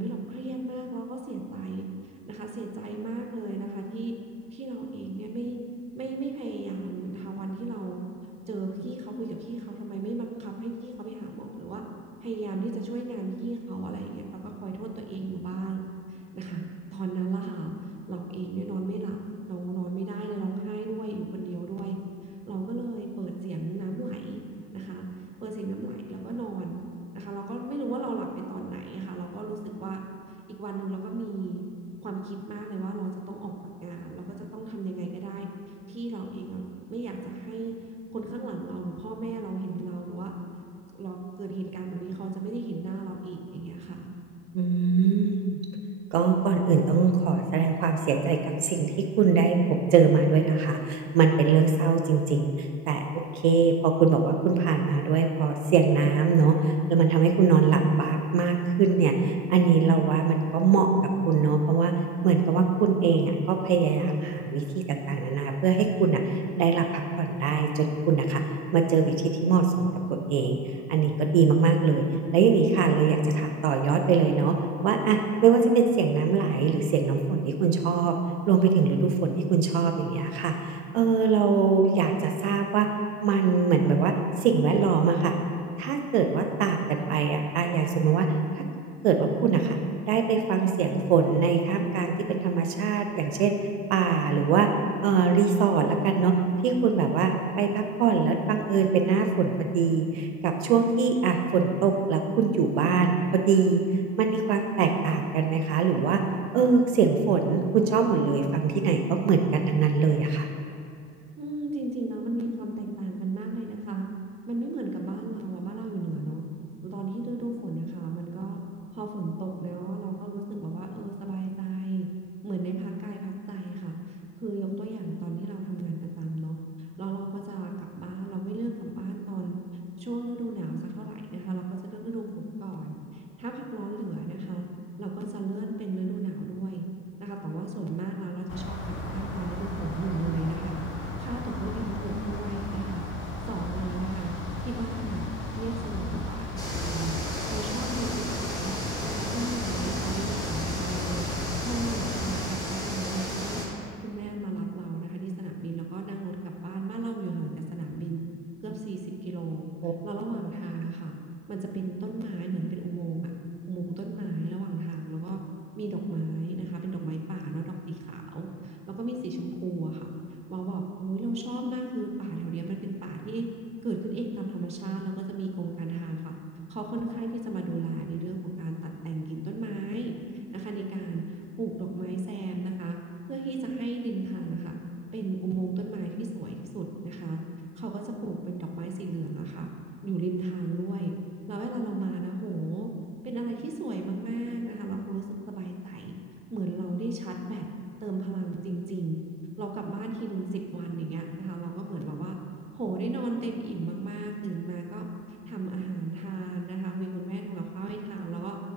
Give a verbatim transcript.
เราเครียดมากแล้วก็เสียใจนะคะเสียใจมากเลยนะคะที่ที่เราเองเนี่ยไม่ไม่ไม่พยายามนะคะวันที่เราเจอพี่เขาคุยกับพี่เขาทำไมไม่บังคับให้พี่เขาไปหาหมอหรือว่าพยายามที่จะช่วยงานพี่เขาอะไรอย่างเงี้ยแล้วก็คอยโทษตัวเองอยู่บ้างนะคะตอนนั้นล่ะค่ะเราเองเนี่ยนอนไม่หลับเรานอนไม่ได้เลยร้องไห้ด้วยอยู่คนเดียวด้วยเราก็เลยเปิดเสียงน้ำไหลนะคะเปิดเสียงน้ำไหลแล้วก็นอนนะคะเราก็ไม่รู้ว่าเราหลับไปตอนไหนค่ะเราก็รู้สึกว่าอีกวันหนึ่งเราก็มีความคิดมากเลยว่าเราจะต้องออกจากงานเราก็จะต้องทำยังไงก็ได้ที่เราเองไม่อยากจะให้คนข้างหลังเราหรือพ่อแม่เราเห็นเราหรือว่าเราเกิดเหตุการณ์แบบนี้เขาจะไม่ได้เห็นหน้าเราอีกอย่างเงี้ยค่ะอืมก็ก่อนอื่นต้องขอแสดงความเสียใจกับสิ่งที่คุณได้พบเจอมาด้วยนะคะมันเป็นเรื่องเศร้าจริงๆแต่โอเคพอคุณบอกว่าคุณผ่านมาด้วยเพราะเสียงน้ำเนาะแล้วมันทำให้คุณนอนหลับมากมากขึ้นเนี่ยอันนี้เราว่ามันก็เหมาะกับคุณเนาะเพราะว่าเหมือนกับว่าคุณเองอะก็พยายามหาวิธีต่างๆนานาเพื่อให้คุณอะได้หลับพักผ่อนได้จนคุณน่ะค่ะมาเจอวิธีที่เหมาะสมกับตัวเองอันนี้ก็ดีมากๆเลยแล้วอย่างงี้ค่ะเลยอยากจะถามต่อยอดไปเลยเนาะว่าอะไม่ว่าจะเป็นเสียงน้ำไหลหรือเสียงน้ำฝนที่คุณชอบรวมไปถึงฤดูฝนที่คุณชอบอย่างเงี้ยค่ะเออเราอยากจะทราบว่ามันเหมือนแบบว่าสิ่งแวดล้อมอะค่ะถ้าเกิดว่าต่างกันไปอะอาอย่างสมมุติว่าถ้าเกิดว่าคุณน่ะค่ะได้ไปฟังเสียงฝนในท่ามกลางที่เป็นธรรมชาติอย่างเช่นป่าหรือว่าเอ่อ resort แล้วกันเนาะที่คุณแบบว่าไปพักผ่อนแล้วบังเอิญเป็นหน้าฝนพอดีกับช่วงที่อะฝนตกแล้วคุณอยู่บ้านพอดีมันมีความแตกต่างกันไหมคะหรือว่าเออเสียงฝนคุณชอบหมดเลยฟังที่ไหนก็เหมือนกันทั้งนั้นเลยอะค่ะอืมจริงๆแล้วมันมีความแตกต่างกันมากเลยนะคะมันไม่เหมือนกับบ้านเราอะบ้านเราอยู่เหนือเนาะตอนที่ฤดูฝนน่ะค่ะมันก็พอฝนตกเนาะเราก็รู้สึกแบบว่าเออสบายใจเหมือนได้พักกายพักใจค่ะคือยกตัวอย่างตอนที่เราทำงานประจำเนาะแล้วเราก็จะกลับบ้านเราไม่เลือกกลับบ้านตอนช่วงฤดูหนาวสักเท่าไรนะคะเราก็จะเลือกฤดูฝนก่อนถ้าพักร้อนเหลือนะคะเราก็จะเลื่อนเป็นฤดูหนาวด้วยนะคะแต่ว่าส่วนมากแล้วเราจะชอบกลับบ้านตอนฤดูฝนหนึ่งเลยนะคะค่าตั๋วเครื่องบินถูกด้วยนะคะสองเลยนะคะที่บ้านน่ะเรียกสะดวกสบายเราชอบดูภูเขาที่อยู่ในทะเลสาบเลยถ้าเราอยากจะกลับบ้านเราก็คุณแม่มารับเรานะคะที่สนามบินแล้วก็นั่งรถกลับบ้านบ้านเราอยู่ห่างจากสนามบินเกือบสี่สิบกิโลแล้วระหว่างทางอะค่ะมันจะเป็นต้นไม้เหมือนเป็นอุโมงค์อะอุโมงค์ต้นไม้ระหว่างทางแล้วก็มีดอกไม้นะคะเป็นดอกไม้ป่าเนาะดอกสีขาวแล้วก็มีสีชมพูอะค่ะเราแบบอุ๊ยเราชอบมากคือป่าแถวเนี้ยมันเป็นป่าที่เกิดขึ้นเองตามธรรมชาติแล้วก็จะมีกรมการทางค่ะเขาค่อนข้างที่จะมาดูแลในเรื่องของการตัดแต่งกิ่งต้นไม้นะคะในการปลูกดอกไม้แซมนะคะเพื่อที่จะให้ริมทางอะค่ะเป็นอุโมงค์ต้นไม้ที่สวยที่สุดนะคะเขาก็จะปลูกเป็นดอกไม้สีเหลืองอะค่ะอยู่ริมทางด้วยแล้วเวลาเรามานะโอ้โฮเป็นอะไรที่สวยมากๆนะคะเราก็รู้สึกสบายใจเหมือนเราได้ชาร์จแบตเติมพลังจริงๆเรากลับบ้านทีหนึ่งสิบวันอย่างเงี้ยนะคะเราก็เหมือนแบบว่าโอ้โฮได้นอนเต็มอิ่มมากๆตื่นมาก็ทำอาหารทานนะคะมีคุณแม่ทำกับข้าวให้ทานแล้วก็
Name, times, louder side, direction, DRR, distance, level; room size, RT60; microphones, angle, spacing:
voice 1, 0.0-1.9 2.3-4.1 4.5-5.6 5.9-8.0 8.5-11.8 12.2-15.8 16.1-16.6 16.9-17.7 18.1-19.2 19.5-22.0 22.5-24.4 24.7-25.1 25.4-26.8 27.1-30.0 30.5-31.6 32.0-35.5 35.9-36.6 36.9-37.7 38.1-40.3 40.9-44.1 111.4-114.1 114.5-116.4 116.8-118.6 118.9-122.1 122.4-129.6 130.0-131.6 131.9-134.7 135.0-136.8 137.2-140.7 141.2-143.1 143.5-144.3 144.7-145.3 145.6-147.2 147.5-148.7 149.0-151.3 151.6-153.6 154.0-158.2 158.6-159.7 160.0-161.1 161.5-163.3 163.7-165.4 165.8-170.1 170.5-173.5 173.8-176.3 176.7-180.1 180.5-183.0 183.3-184.8 185.1-187.4 187.8-189.7 190.0-191.1 191.5-192.9 193.2-196.1 196.5-197.6 198.0-199.2 199.6-202.4 202.7-205.1 205.5-208.6, right 2 dB, 20° right, 3 dB, 0.6 m, -34 dB
voice 2, 44.5-45.6 46.1-49.6 49.9-53.1 53.3-60.9 61.3-68.4 68.7-69.2 69.4-69.9 70.3-70.6 70.9-72.0 72.3-74.6 74.8-78.1 78.5-82.9 83.2-84.1 84.4-85.3 85.8-88.6 89.0-89.8 90.1-93.5 93.9-94.7 95.0-96.3 96.6-103.8 104.2-106.2 106.5-110.5 159.8-159.9, right 5 dB, 65° right, 5 dB, 0.5 m, -23 dB
sound 1, 138.5-152.4, left 2 dB, 35° left, 0.8 m, -35 dB
sound 2, 146.6-153.7, equal, 10° left, 1.1 m, -34 dB
6.5 x 3.2 x 5.1 m, 2.4 s
figure-of-eight pair, 70°, 34 cm